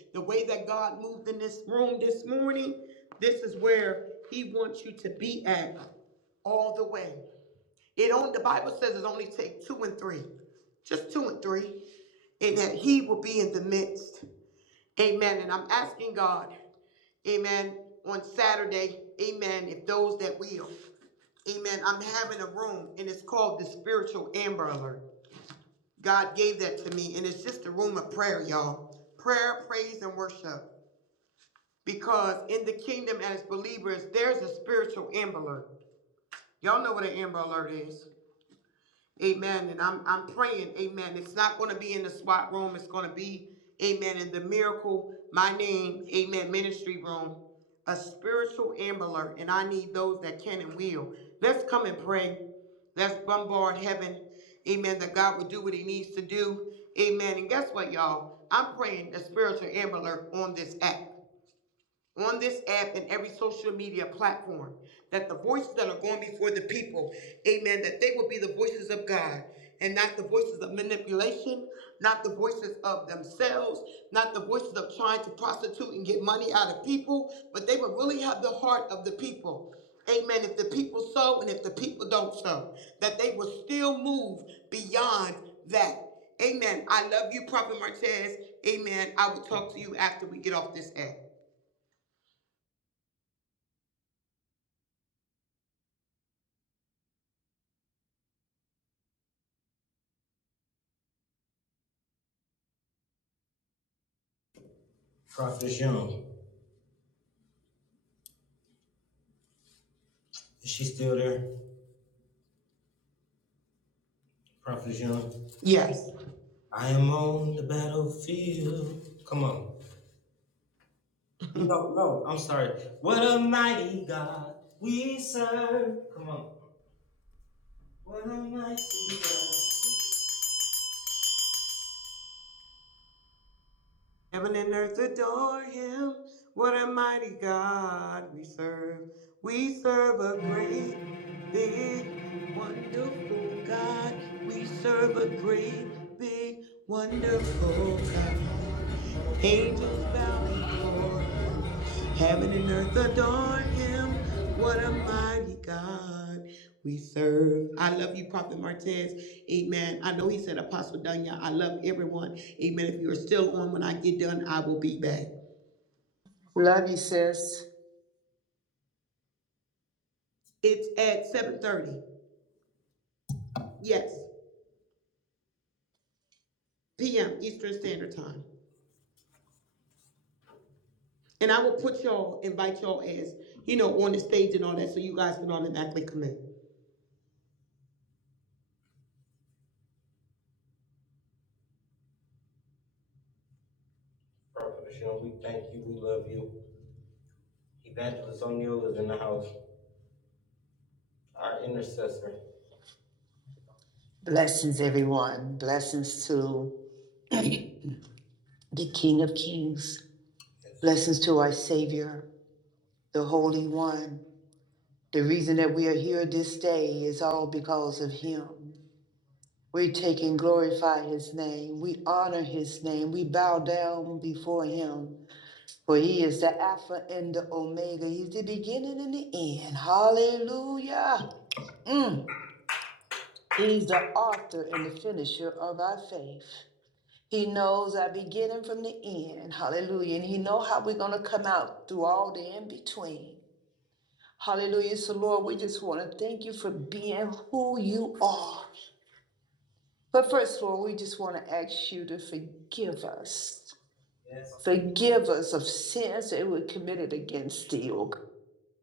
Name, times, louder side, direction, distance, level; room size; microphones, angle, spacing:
voice 1, 0.1-2.7 3.2-4.0 4.3-5.9 6.4-7.1 8.0-10.2 10.9-11.7 12.4-14.1 15.0-16.5 17.2-17.7 18.0-20.7 21.5-25.0 25.3-25.5 26.0-28.8 29.2-30.6 31.9-35.6 36.6-37.9 39.2-43.4 43.8-45.0 45.3-47.3 47.9-51.1 51.4-52.4 53.0-54.2 54.7-56.6 57.0-58.2 58.5-60.9 62.2-64.7 65.1-69.4 69.8-79.6 80.1-84.4 84.7-85.3 85.6-85.9 86.4-88.3 88.6-91.1 115.6-116.3 121.4-121.7 134.3-136.2 136.6-139.0 139.4-141.0 141.5-142.0 142.5-144.1 144.4-145.9 146.2-146.5 146.9-148.7 149.0-165.3 170.6-172.0 173.8-174.0 177.0-178.4 181.4-183.3 183.7-186.3, right 4 dB, 85° right, 0.5 m, -29 dB
voice 2, 105.3-106.2 110.3-111.4 114.6-115.4 116.7-119.0 119.3-119.9 121.5-126.5 128.1-130.1 173.5-173.7 180.5-180.6 183.6-183.7 194.5-196.5 197.8-199.5 201.3-202.4 210.6-210.7 232.3-234.1 234.7-234.9 254.3-254.6, left 4 dB, 65° left, 0.6 m, -31 dB
Bell, 128.8-132.6, left 3 dB, 80° left, 1.2 m, -31 dB
Bowed string instrument, 140.3-146.2, equal, 40° left, 1.0 m, -38 dB
Bird, 147.1-155.2, equal, 20° left, 0.8 m, -32 dB
voice 3, 166.6-167.4 204.2-206.7 207.3-208.0 208.7-210.0 210.8-212.2 213.1-214.2 215.1-218.8 219.7-231.2 231.9-232.2 233.6-236.6 237.3-243.3 244.4-248.9 250.1-253.6 254.6-258.1, right 2 dB, 20° right, 0.4 m, -28 dB
6.4 x 6.1 x 2.5 m
head